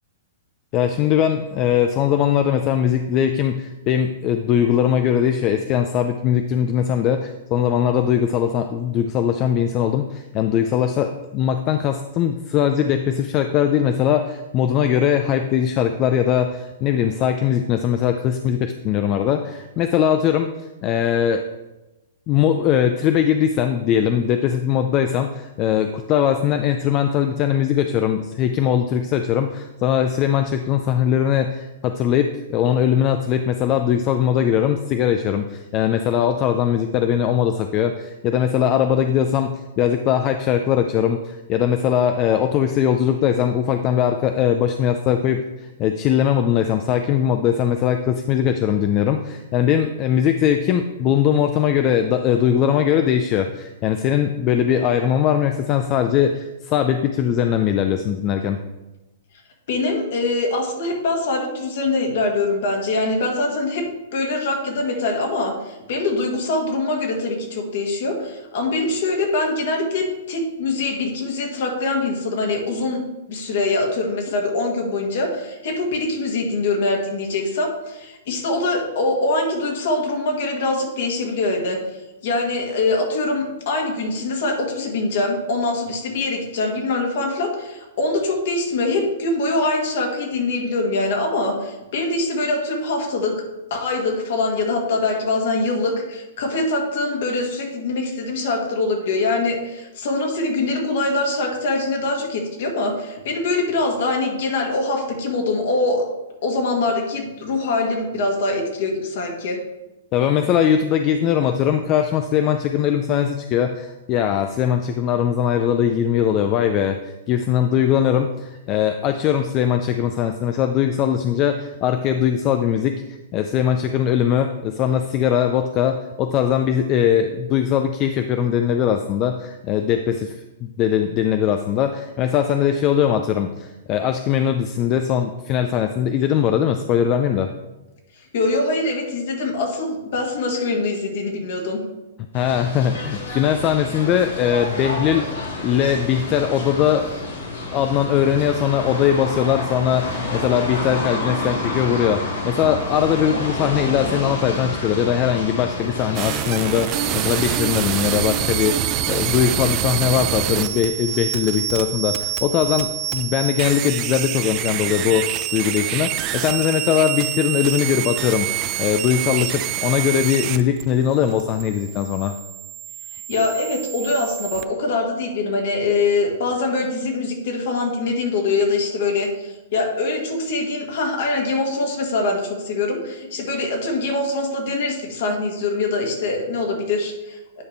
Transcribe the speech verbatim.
Ya şimdi ben e, son zamanlarda mesela müzik zevkim benim e, duygularıma göre değişiyor. Eskiden sabit müzik türünü dinlesem de son zamanlarda duygusal, duygusallaşan bir insan oldum. Yani duygusallaşmaktan kastım sadece depresif şarkılar değil. Mesela moduna göre hype'leyici şarkılar ya da ne bileyim sakin müzik dinlesem mesela klasik müzik açıp dinliyorum arada. Mesela atıyorum e, mo- e, tribe girdiysem diyelim depresif bir moddaysam e, Kurtlar Vadisi'nden enstrümantal bir tane müzik açıyorum. Hekimoğlu türküsü açıyorum. Sonra Süleyman Çakır'ın sahnelerini hatırlayıp e, onun ölümünü hatırlayıp mesela duygusal bir moda giriyorum. Sigara içiyorum. Yani mesela o tarzdan müzikler beni o moda sokuyor. Ya da mesela arabada gidiyorsam birazcık daha hype şarkılar açıyorum. Ya da mesela e, otobüste yolculuktaysam ufaktan bir arka, e, başımı yastığa koyup e, chill'leme modundaysam, sakin bir moddaysam mesela klasik müzik açıyorum, dinliyorum. Yani benim e, müzik zevkim bulunduğum ortama göre, da- e, duygularıma göre değişiyor. Yani senin böyle bir ayrımın var mı, yoksa sen sadece sabit bir tür üzerinden mi ilerliyorsun dinlerken? Benim e, aslında hep ben sabit tür üzerine ilerliyorum bence. Yani ben zaten hep böyle rock ya da metal ama benim de duygusal durumuma göre tabii ki çok değişiyor. Ama benim şöyle ben genellikle tek müziğe, bir iki müziğe traklayan bir insanım. Hani uzun bir süreye atıyorum mesela bir on gün boyunca. Hep o bir iki müziği dinliyorum eğer dinleyeceksem. İşte o da o, o anki duygusal durumuma göre birazcık değişebiliyor yani. Yani e, atıyorum aynı gün içinde sadece otobüse bineceğim. Ondan sonra işte bir yere gideceğim bilmem ne falan filan. Onda çok değiştirmiyor. Hep gün boyu aynı şarkıyı dinleyebiliyorum yani ama benim de işte böyle atıyorum haftalık, aylık falan ya da hatta belki bazen yıllık kafaya taktığım böyle sürekli dinlemek istediğim şarkılar olabiliyor. Yani sanırım seni gündelik olaylar şarkı tercihine daha çok etkiliyor ama benim böyle biraz daha hani genel o haftaki modum, o o zamanlardaki ruh halim biraz daha etkiliyor gibi sanki. Ya ben mesela YouTube'da geziniyorum atıyorum. Karşıma Süleyman Çakır'ın ölüm sahnesi çıkıyor. Ya Süleyman Çakır'ın aramızdan ayrılalı yirmi yıl oluyor, vay be gibisinden duygulanıyorum. Ee, açıyorum Süleyman Çakır'ın sahnesini. Mesela duygusallaşınca arkaya duygusal bir müzik. Ee, Süleyman Çakır'ın ölümü, e, sonra sigara, vodka, o tarzdan bir e, duygusal bir keyif yapıyorum denilebilir aslında. E, depresif de, de- denilebilir aslında. Mesela sende de şey oluyor mu atıyorum. E, Aşk-ı Memnu dizisinde son final sahnesinde izledim bu arada, değil mi? Spoiler vermeyeyim de. Yo yo hayır evet izledim. Asıl ben senin Aşk-ı Memnu'yu izlediğini bilmiyordum. Ha. Final sahnesinde e, Behlül ile Bihter odada, Adnan öğreniyor, sonra odayı basıyorlar, sonra mesela Bihter kalbine silah çekiyor, vuruyor. Mesela arada bir bu sahne illa senin ana sayfana çıkıyordur ya da herhangi başka bir sahne aslında ya da mesela Bihter'in ölümü ya da başka bir e, duygusal bir sahne varsa atıyorum Be Behlül ile Bihter arasında. O tarzdan bende genellikle dizilerde çok ön planda oluyor bu duygu değişimi. E sende de mesela Bihter'in ölümünü görüp atıyorum e, duygusallaşıp ona göre bir müzik dinlediğin oluyor mu o sahneyi izledikten sonra? Ya evet oluyor aslında bak o kadar da değil benim hani e, bazen böyle dizi müzikleri falan dinlediğim de oluyor ya da işte böyle ya öyle çok sevdiğim ha aynen Game of Thrones mesela ben de çok seviyorum. İşte böyle atıyorum Game of Thrones'ta Daenerys'li bir sahne izliyorum ya da işte ne olabilir?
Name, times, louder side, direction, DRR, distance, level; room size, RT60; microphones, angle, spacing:
voice 1, 0.7-20.5 20.8-21.4 22.3-58.6 110.1-123.0 123.3-137.5 142.3-145.3 145.6-147.1 147.7-158.7 159.1-172.3, left 9 dB, 35° left, 7 dB, 0.4 m, -20 dB
voice 2, 59.7-63.9 64.1-73.0 73.3-93.3 93.7-106.0 106.4-109.6 138.2-141.8 173.3-187.6, left 2 dB, 60° left, 1 dB, 1.8 m, -23 dB
sound 1, 142.3-159.7, left 2 dB, 80° left, 2.3 m, -29 dB
sound 2, 156.1-174.6, right 12 dB, 35° right, 0.4 m, -26 dB
9.6 x 5.0 x 3.4 m, 1.0 s
hypercardioid pair, 115°, 0 cm